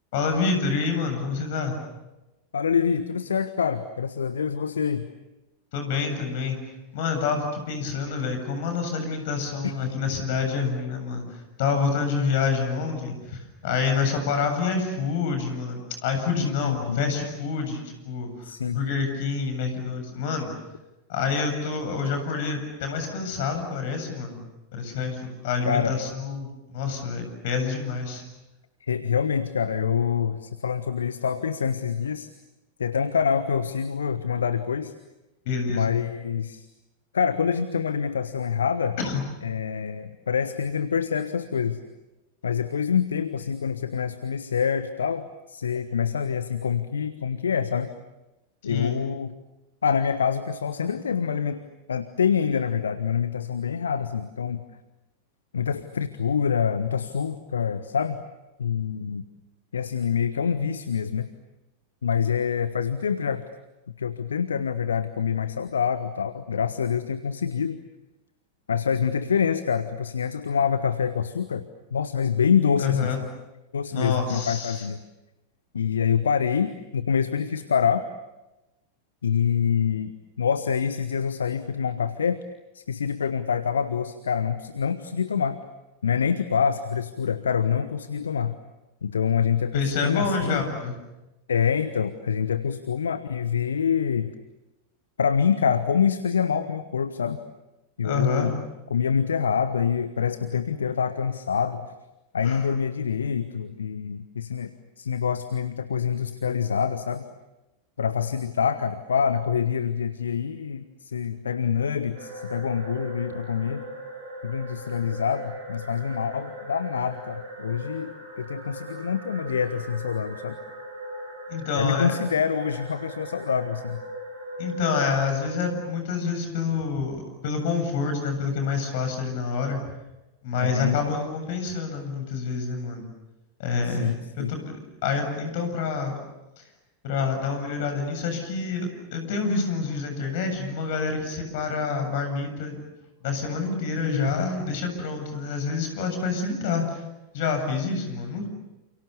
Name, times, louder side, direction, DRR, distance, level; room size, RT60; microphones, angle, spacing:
voice 1, 0.1-1.8 5.7-6.6 6.9-18.3 18.7-20.5 21.1-24.4 24.7-28.2 35.5-35.9 39.0-39.2 48.7-49.0 72.8-73.2 73.9-74.9 89.7-90.9 98.0-98.5 102.4-102.6 121.5-122.1 124.6-129.8 130.4-133.0 133.6-134.6 135.0-136.2 136.6-136.7 137.0-142.8 143.2-147.0 147.3-148.5, left 5 dB, 50° left, 6 dB, 7.8 m, -27 dB
voice 2, 2.5-5.1 9.6-9.8 16.4-17.0 18.4-18.8 25.6-25.9 28.8-32.3 32.8-34.9 35.7-36.7 37.1-39.0 39.4-41.8 42.4-47.9 48.6-49.3 49.8-51.6 51.9-54.6 55.5-58.2 58.6-59.2 59.7-61.3 62.0-63.4 64.0-67.8 68.7-71.6 71.9-73.1 73.7-75.0 75.7-78.0 79.2-82.4 82.7-85.6 86.0-88.5 89.0-90.6 91.5-94.3 95.2-97.4 98.0-98.6 98.9-101.9 102.3-104.7 105.0-107.2 108.0-113.8 114.4-120.5 121.8-124.0 130.6-131.0 133.8-134.5 144.0-144.5, left 7 dB, 70° left, 12 dB, 1.2 m, -26 dB
sound 1, 112.1-125.9, right 1 dB, 55° right, 7.7 m, -39 dB
29.5 x 29.0 x 7.0 m, 1.0 s
figure-of-eight pair, 90°, 0 cm